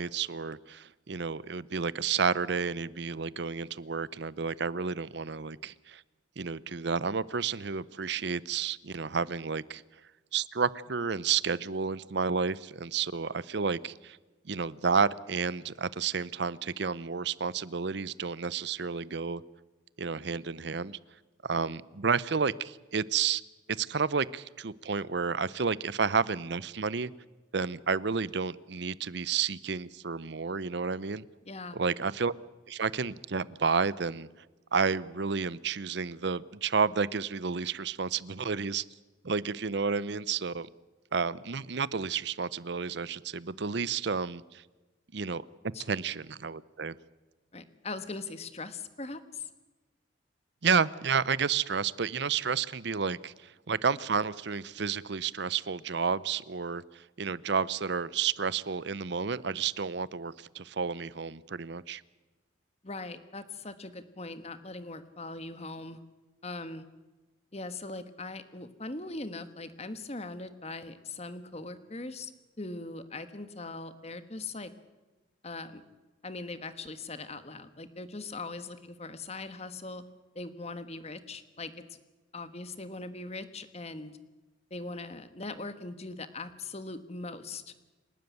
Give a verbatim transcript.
nights, or you know, it would be like a Saturday and he'd be like going into work, and I'd be like, I really don't want to like, you know, do that. I'm a person who appreciates, you know, having like structure and schedule into my life. And so I feel like, you know, that and at the same time taking on more responsibilities don't necessarily go, you know, hand in hand. Um, but I feel like it's it's kind of like to a point where I feel like if I have enough money, then I really don't need to be seeking for more, you know what I mean? Yeah. Like I feel like if I can get by, then I really am choosing the job that gives me the least responsibilities. Like if you know what I mean. So um, not, not the least responsibilities, I should say, but the least um, you know, attention, I would say. Right. I was gonna say stress, perhaps. Yeah, yeah, I guess stress, but you know, stress can be like like I'm fine with doing physically stressful jobs, or, you know, jobs that are stressful in the moment. I just don't want the work f- to follow me home, pretty much. Right. That's such a good point. Not letting work follow you home. Um, yeah. So like I, w- funnily enough, like I'm surrounded by some coworkers who I can tell they're just like, um, I mean, they've actually said it out loud. Like they're just always looking for a side hustle. They want to be rich. Like it's obvious they want to be rich and they want to network and do the absolute most.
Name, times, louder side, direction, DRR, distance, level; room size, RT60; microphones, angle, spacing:
voice 1, 0.0-6.0 6.4-9.8 10.3-14.2 14.4-19.4 20.0-21.0 21.4-23.4 23.8-27.1 27.5-31.2 31.7-32.3 32.7-34.3 34.7-38.8 39.2-40.7 41.1-44.6 45.1-45.4 45.9-46.9 50.6-62.0, right 5 dB, 60° right, 19 dB, 0.6 m, -31 dB
voice 2, 31.4-31.8 45.7-45.8 47.5-49.5 62.8-66.0 66.4-66.8 67.5-72.3 72.6-74.7 75.4-75.8 76.2-80.0 80.3-82.0 82.3-84.2 84.7-87.7, left 3 dB, 30° left, 11 dB, 1.3 m, -40 dB
28.0 x 12.5 x 9.3 m, 1.2 s
head